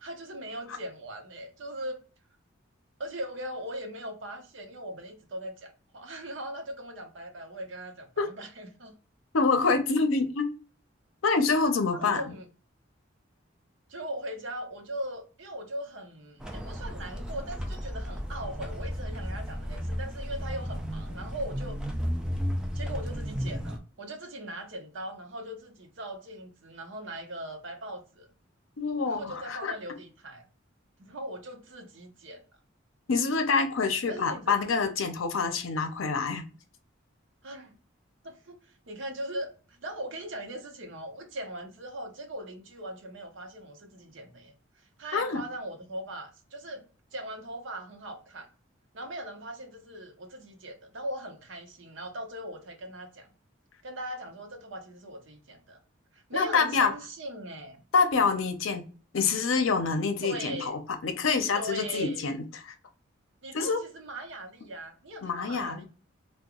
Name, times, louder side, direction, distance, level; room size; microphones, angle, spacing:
voice 1, 0.0-2.0 3.0-8.9 11.9-12.5 13.9-21.8 22.7-28.3 29.1-30.5 31.0-32.4 34.1-34.6 37.4-37.8 38.2-46.9 47.1-48.5 48.9-53.3 53.8-55.8 56.1-57.8 60.2-60.8 61.5-62.3 63.4-65.8, right 1 dB, 70° right, 0.7 m, -40 dB
voice 2, 9.3-10.5 11.2-12.2 28.8-29.7 33.1-36.5 45.1-45.4 56.3-56.9 57.9-58.9 59.1-62.7 63.5-63.8 65.2-65.8, left 4 dB, 80° left, 0.6 m, -26 dB
sound 1, 16.4-23.8, equal, 5° right, 0.3 m, -34 dB
2.8 x 2.2 x 3.6 m
head